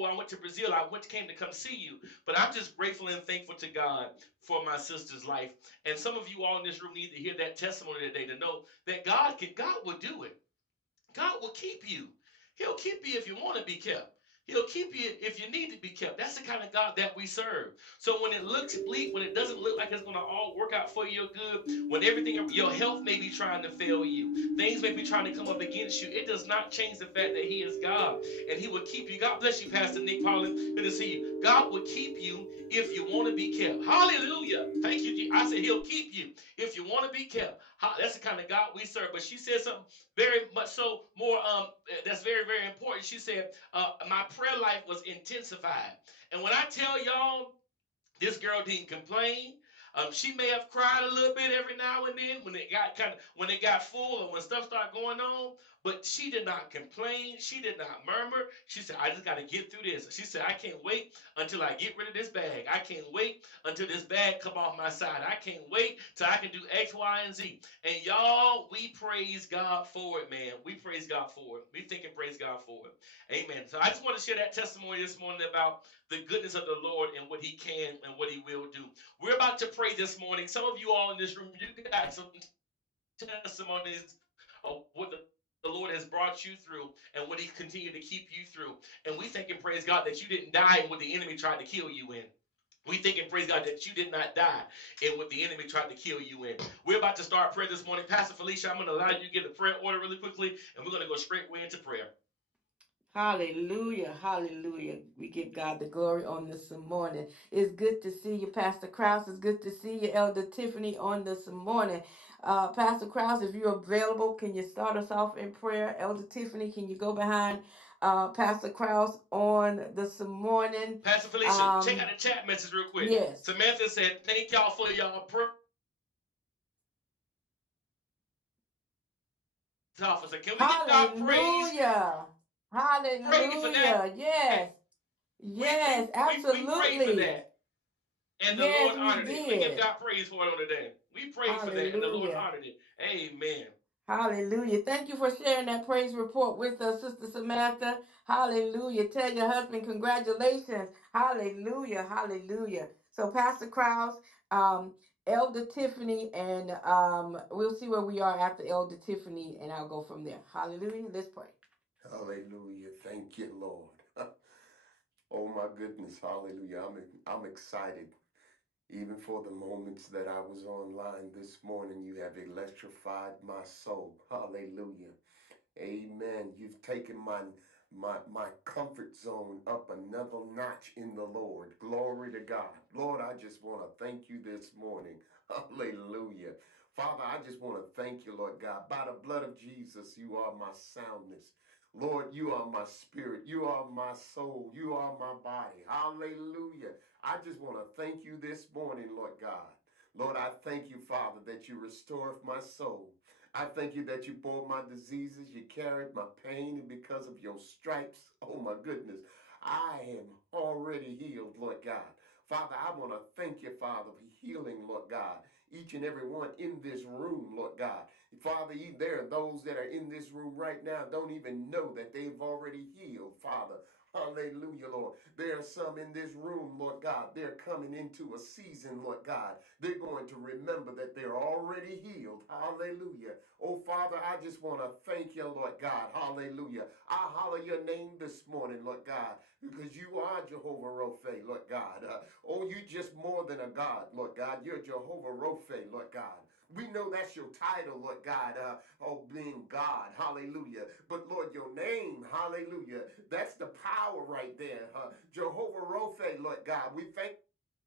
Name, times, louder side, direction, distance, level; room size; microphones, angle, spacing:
voice 1, 0.0-1.9 2.3-4.1 4.5-8.6 8.9-10.3 11.1-12.1 12.6-14.0 14.5-32.4 32.7-45.9 46.3-47.5 48.2-55.5 55.8-75.7 76.1-82.2 83.3-84.0 84.6-85.2 85.6-86.9 87.1-92.3 92.9-102.0 121.0-123.1 123.4-125.5 130.0-131.7 133.2-133.9 134.5-134.6 135.6-136.0 136.3-137.4 138.4-140.9 141.1-142.7 143.0-143.7, left 3 dB, 70° left, 0.8 m, -32 dB
sound 1, 18.4-21.2 21.7-35.8, equal, 30° left, 1.0 m, -36 dB
voice 2, 103.1-121.0 121.4-122.0 123.0-123.3 130.6-132.3 132.7-134.7 135.4-137.3 138.5-139.8 141.5-142.4 144.1-148.0 148.3-150.9 151.1-152.9 153.2-154.2 154.5-154.9 155.3-161.4, right 1 dB, 5° right, 0.3 m, -31 dB
voice 3, 162.0-164.9 165.3-168.1 168.4-168.5 168.9-191.5 191.9-197.0 197.2-199.7 200.1-215.4 215.7-257.3, right 2 dB, 55° right, 0.6 m, -39 dB
2.8 x 2.3 x 2.4 m
head